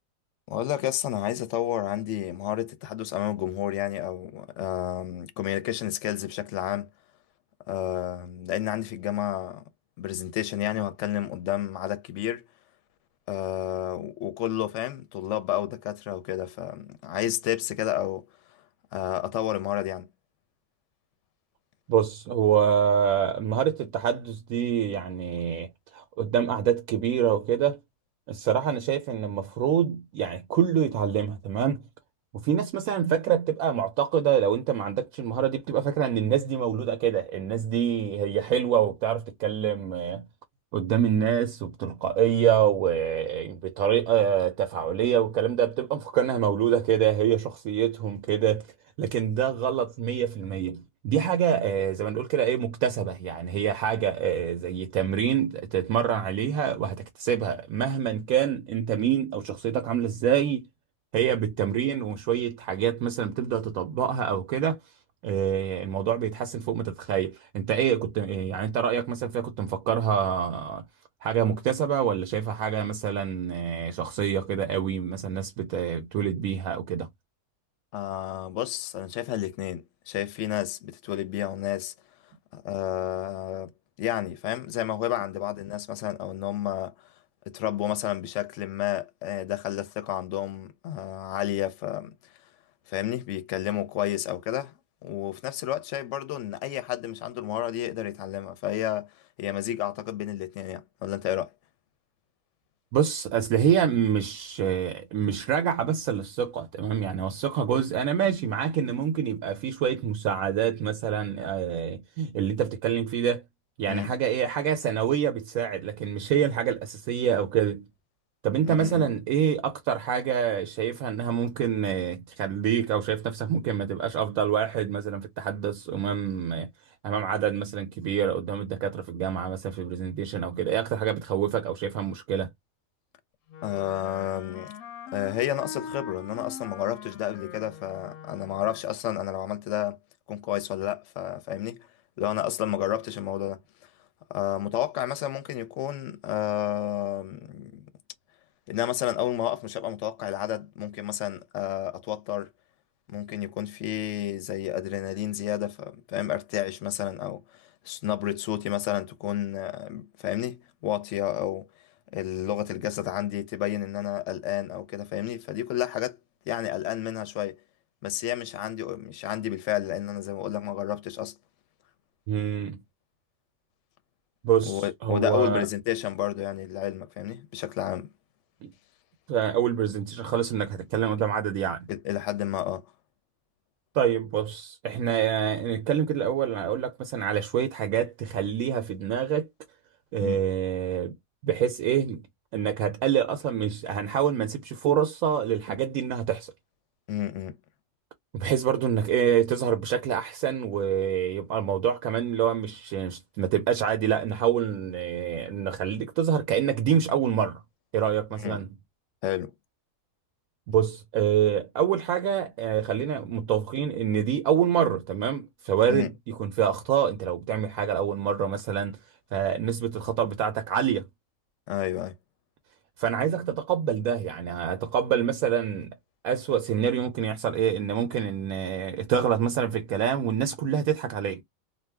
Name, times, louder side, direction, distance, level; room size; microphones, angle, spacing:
voice 1, 0.5-6.9 7.7-9.6 10.0-12.4 13.3-18.2 18.9-20.1 77.9-81.9 82.5-83.7 84.0-86.9 87.5-92.1 92.9-94.7 95.0-99.1 99.4-101.5 113.9-114.1 118.6-119.1 133.6-134.7 135.1-140.0 140.3-141.8 142.2-143.6 144.3-147.9 148.7-152.5 153.1-161.7 162.1-166.2 166.5-167.6 168.0-171.3 174.7-178.1 181.9-182.9 190.2-190.4 197.1-197.6 208.4-208.6 209.2-209.5 215.9-216.1 221.7-222.2, left 13 dB, 65° left, 0.8 m, -30 dB
voice 2, 21.9-27.8 28.3-31.8 32.3-40.3 40.7-48.7 49.0-60.7 61.1-64.8 65.2-70.8 71.2-77.1 102.9-113.4 113.8-117.9 118.4-126.7 127.0-132.5 172.3-172.8 174.4-175.7 178.6-178.7 179.3-181.9 183.9-189.5 190.1-191.1 191.4-192.3 192.5-196.5 198.3-207.6 207.9-208.8 210.7-219.0 219.3-221.1 223.0-225.9 226.2-231.4, right 9 dB, 75° right, 1.0 m, -26 dB
Wind instrument woodwind instrument, 133.5-138.8, left 7 dB, 85° left, 1.1 m, -42 dB
2.6 x 2.2 x 3.3 m
omnidirectional pair, 1.5 m